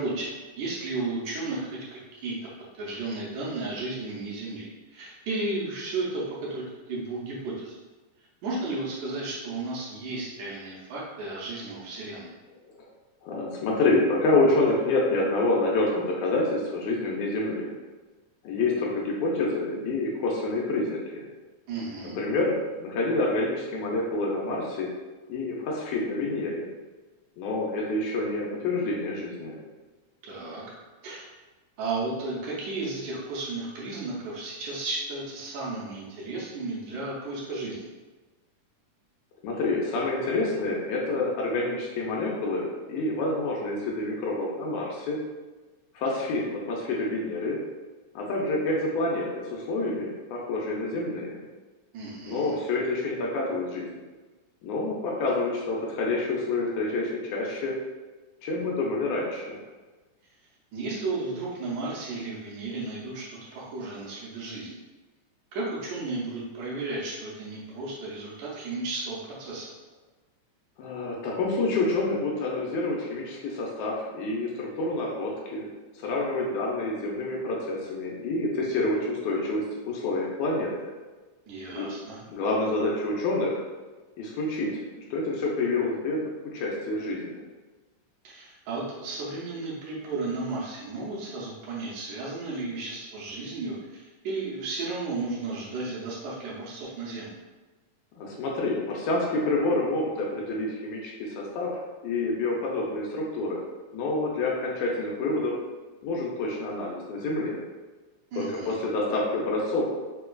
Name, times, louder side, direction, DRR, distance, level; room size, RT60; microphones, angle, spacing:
voice 1, 0.0-2.4 2.7-7.8 8.4-12.3 21.7-22.2 30.2-30.6 31.0-31.3 31.8-37.9 51.9-52.6 60.7-64.8 65.5-69.7 81.5-82.2 88.2-97.3 108.3-108.8, right 3 dB, 75° right, -5 dB, 1.9 m, -34 dB
voice 2, 13.2-17.7 18.4-21.2 22.2-24.9 25.3-26.7 27.4-29.6 39.4-45.2 46.0-47.6 48.2-51.4 52.3-53.9 54.6-57.7 58.4-59.6 70.8-75.7 76.0-80.9 81.7-81.9 82.3-83.6 84.2-84.7 85.0-87.4 98.2-101.7 102.0-103.6 103.9-105.5 106.0-107.6 108.3-109.8, left 2 dB, 80° left, -3 dB, 1.9 m, -28 dB
5.0 x 2.3 x 2.3 m, 1.3 s
omnidirectional pair, 3.6 m